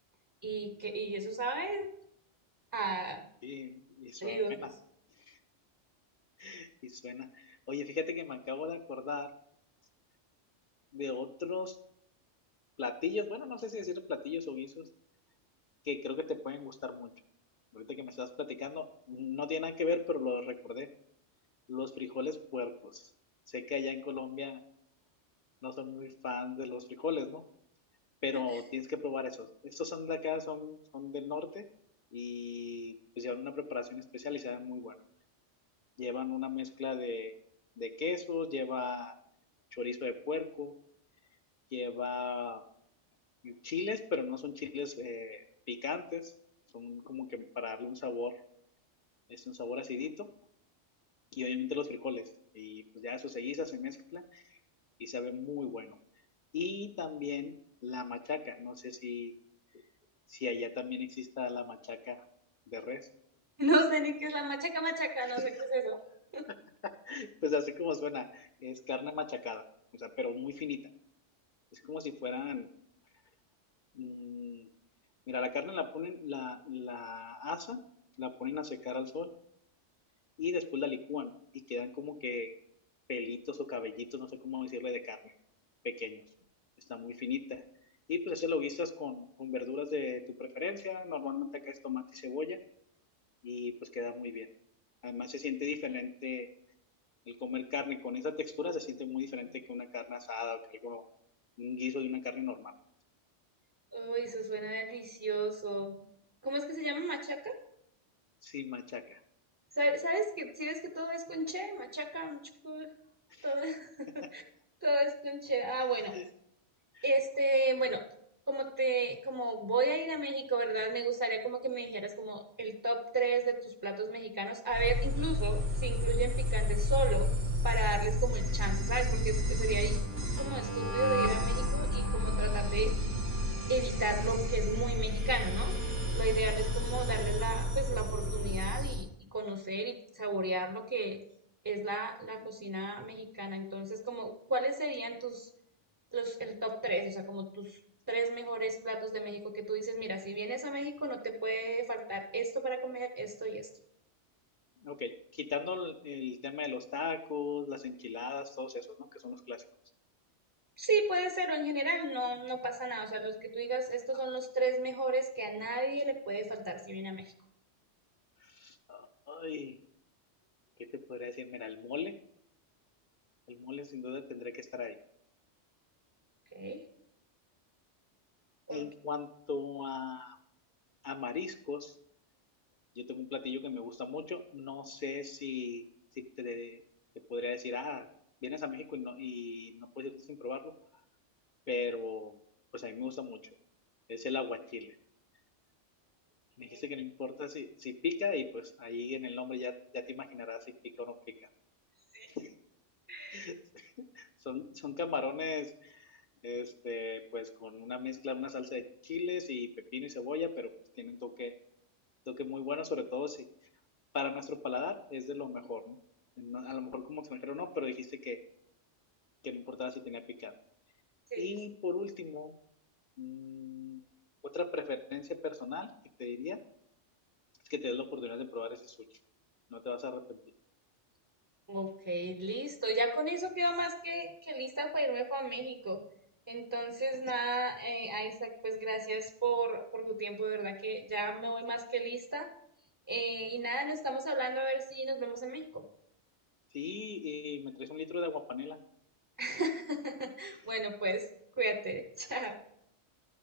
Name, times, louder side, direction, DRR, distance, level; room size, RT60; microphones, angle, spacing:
voice 1, 0.4-1.9 2.7-3.3 4.2-4.7 28.3-28.4 63.6-66.0 66.3-66.5 103.9-106.1 106.4-107.5 109.8-112.9 113.4-114.4 114.8-116.1 117.0-118.0 118.5-127.3 127.6-130.0 130.4-132.9 133.7-135.7 136.1-141.2 141.6-145.5 146.1-147.8 148.1-153.7 160.8-167.3 176.5-176.8 178.7-178.9 196.6-196.8 202.1-202.3 203.1-203.5 221.3-221.6 231.7-236.0 236.5-242.5 243.1-245.8 249.4-251.2 251.6-252.6, right 2 dB, 20° right, 5 dB, 0.6 m, -33 dB
voice 2, 3.4-4.7 5.2-5.4 6.4-9.3 10.9-11.8 12.8-14.9 15.8-17.1 17.7-20.9 21.7-23.1 23.5-24.6 25.6-27.4 28.2-31.7 32.1-34.9 36.0-37.3 37.8-39.2 39.7-40.7 41.7-42.6 43.4-46.3 46.7-48.4 49.3-50.3 51.3-52.2 52.5-54.6 55.0-56.0 56.5-57.5 57.8-59.3 59.7-59.8 60.3-62.2 62.7-63.0 66.8-69.6 70.0-70.8 71.7-72.7 73.9-74.7 75.3-77.8 78.2-79.3 80.4-82.5 83.1-85.3 85.8-86.2 86.9-87.6 88.1-92.6 93.4-94.5 95.0-96.5 97.3-101.1 101.6-102.7 108.4-109.2 113.3-113.5 116.1-116.2 116.9-117.0 154.8-158.9 159.1-159.6 168.4-169.8 170.8-172.1 173.5-174.9 178.7-180.4 181.0-182.0 183.0-185.9 186.2-186.8 187.3-188.1 188.4-190.7 191.7-192.3 192.7-193.4 194.1-195.0 196.6-200.6 201.0-201.5 202.3-202.5 203.3-210.7 211.0-211.5 212.3-213.4 214.1-216.0 216.4-218.4 219.4-220.5 221.4-222.5 223.2-224.0 224.4-225.9 226.2-226.6 227.6-229.0 229.7-230.4 246.7-248.8, left 5 dB, 55° left, 8 dB, 0.6 m, -37 dB
bed w alarm, 124.7-139.1, left 1 dB, 90° right, 2.8 m, -31 dB
12.5 x 5.4 x 5.1 m, 0.71 s
omnidirectional pair, 1.2 m